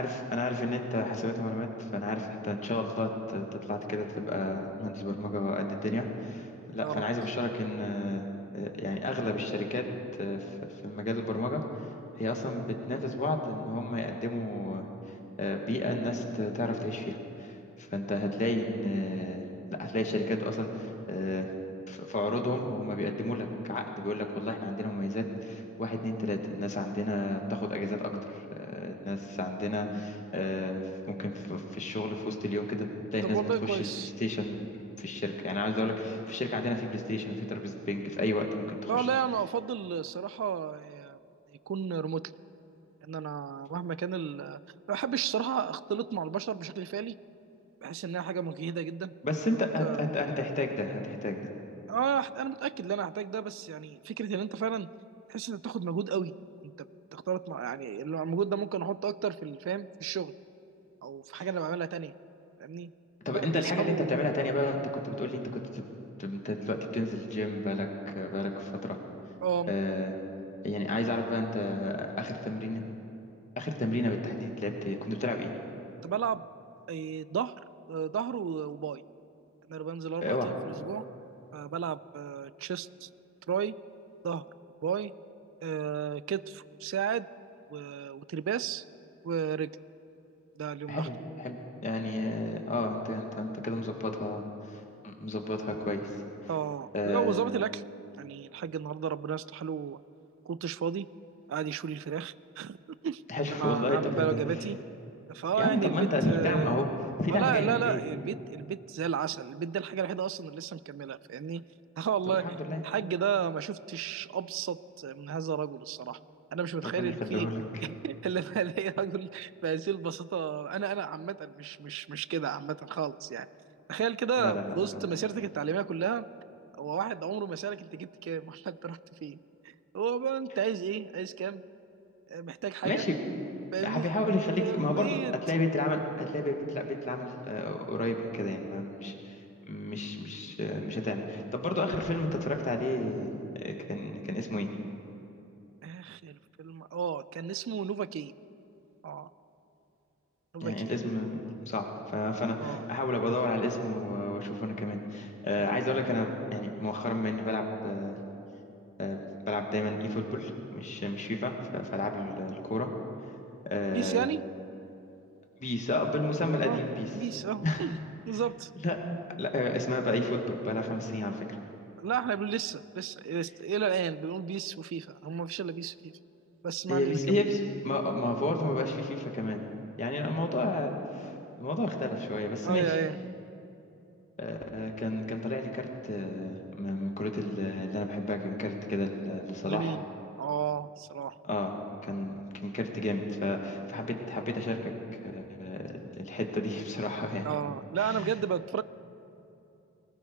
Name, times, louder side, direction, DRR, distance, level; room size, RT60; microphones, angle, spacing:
voice 1, 0.0-6.5 6.7-8.3 8.5-9.9 10.2-10.5 10.8-11.6 12.2-14.9 15.4-19.4 19.7-21.5 21.9-34.6 35.0-39.1 49.2-51.5 61.3-61.5 63.2-65.8 66.2-69.0 69.7-70.1 70.6-72.8 73.6-75.5 80.2-80.5 90.9-91.6 91.8-94.4 95.0-96.0 96.9-97.3 103.3-104.3 105.6-106.9 107.2-108.0 112.3-112.8 116.8-117.6 124.4-125.0 132.8-133.2 133.8-135.2 135.5-139.3 139.7-144.7 150.6-151.4 151.7-158.2 159.0-159.2 159.5-162.9 163.7-164.3 165.6-167.1 167.6-167.8 168.8-169.0 169.4-171.5 176.9-179.6 180.0-181.3 181.6-182.9 184.4-190.0 191.4-191.7 192.0-192.3 192.6-194.9 195.2-197.5 198.0-198.3, left 1 dB, 35° left, 4 dB, 1.3 m, -32 dB
voice 2, 33.2-34.1 38.9-41.2 41.7-42.2 43.0-44.6 44.9-47.1 47.8-49.1 49.5-50.1 51.9-54.9 55.3-56.3 57.1-60.3 61.0-62.1 62.6-62.9 63.3-64.1 69.4-69.7 76.0-76.4 76.9-77.5 77.9-79.0 79.7-81.0 81.5-83.1 83.5-83.7 84.2-84.5 84.8-85.1 85.6-87.3 87.7-88.8 89.2-89.7 90.6-91.1 96.5-97.8 98.1-100.0 100.5-101.1 101.5-102.8 103.0-104.8 105.3-106.9 107.3-111.6 112.0-112.6 112.8-116.2 116.5-117.5 117.8-123.5 123.9-126.3 126.8-129.4 129.6-131.6 132.3-133.0 133.7-134.1 134.6-135.4 145.8-148.3 149.0-149.3 150.5-151.0 152.6-152.9 155.5-155.7 163.9-164.4 166.6-166.8 167.1-168.0 168.3-168.7 172.0-176.1 176.6-177.4 182.6-183.2 189.7-190.0 190.4-191.4 197.4-198.8, right 8 dB, 65° right, 17 dB, 0.3 m, -32 dB
20.0 x 18.5 x 3.5 m, 2.8 s
head